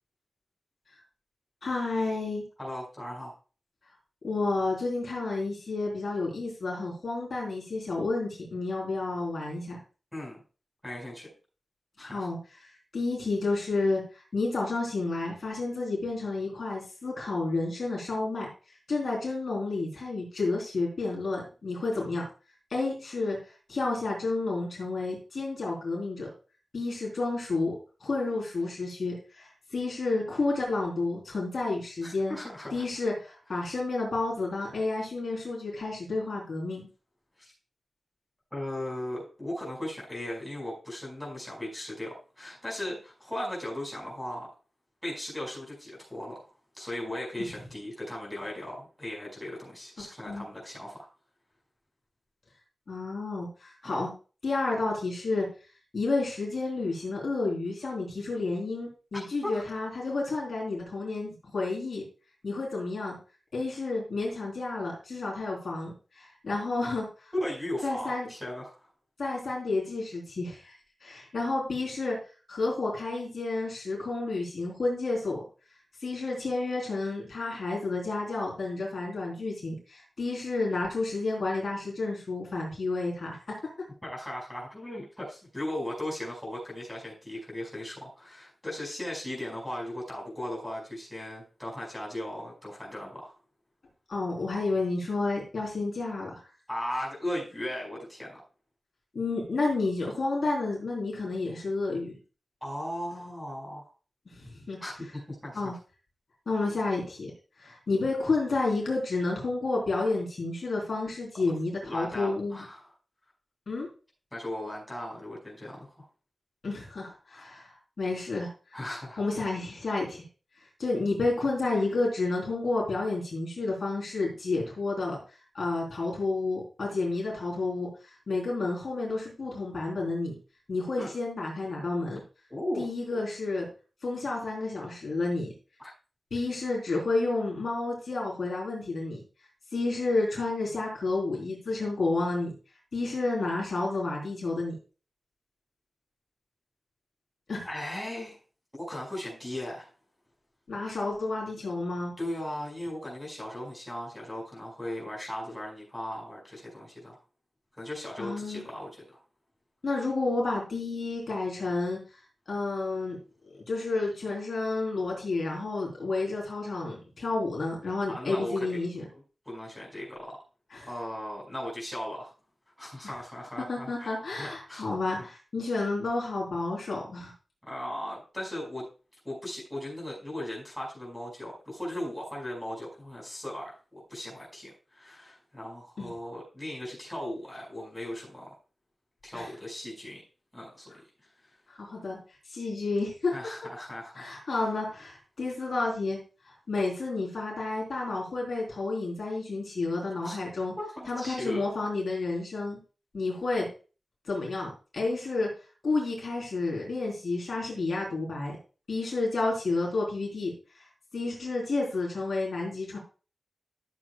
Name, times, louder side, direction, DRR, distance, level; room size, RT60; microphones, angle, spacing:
voice 1, 1.6-2.4 4.2-9.8 12.0-18.5 18.9-22.2 22.7-23.4 23.7-26.3 26.7-27.7 28.0-32.3 32.7-36.9 50.3-50.5 52.9-54.1 54.4-55.5 55.9-62.0 62.4-63.2 63.5-67.3 67.8-68.3 69.2-70.7 71.0-72.2 72.5-75.4 76.0-83.5 94.1-96.4 99.1-102.1 104.3-104.8 105.5-105.7 106.5-107.3 107.6-112.6 113.7-113.9 116.6-118.5 119.2-120.2 120.8-125.2 125.5-127.9 128.3-130.3 130.7-132.2 132.7-133.7 134.0-135.5 136.3-139.2 139.7-142.5 142.9-144.8 147.5-147.6 150.7-152.1 158.2-158.6 159.8-162.0 162.5-163.2 163.7-169.0 170.7-170.9 173.7-177.3 186.0-186.1 189.3-189.4 191.7-192.2 192.5-193.3 194.1-196.2 196.4-200.7 201.1-202.8 203.1-203.7 204.3-205.5 205.8-208.6 208.9-210.5 211.1-213.0, left 3 dB, 65° left, -3 dB, 3.4 m, -30 dB
voice 2, 2.6-3.3 10.1-10.4 10.8-11.3 12.0-12.3 32.0-32.9 37.4-37.5 38.5-44.5 45.0-51.1 53.8-54.0 59.4-59.6 67.3-68.9 84.0-93.4 96.7-98.4 102.6-103.9 104.8-105.7 111.8-112.9 114.3-116.1 117.3-117.4 118.7-119.2 131.0-131.1 132.5-132.9 135.8-135.9 147.6-148.4 148.7-149.9 152.2-157.2 157.8-159.2 168.0-168.7 169.1-170.4 170.8-172.3 172.8-174.1 174.4-174.8 177.6-178.9 179.2-188.6 189.2-190.2 190.5-190.9 191.2-191.6 193.3-194.6 200.2-200.4 200.8-201.6, left 1 dB, 5° left, -4 dB, 4.8 m, -37 dB
13.0 x 7.2 x 2.2 m, 0.35 s
wide cardioid pair, 105°, 0 cm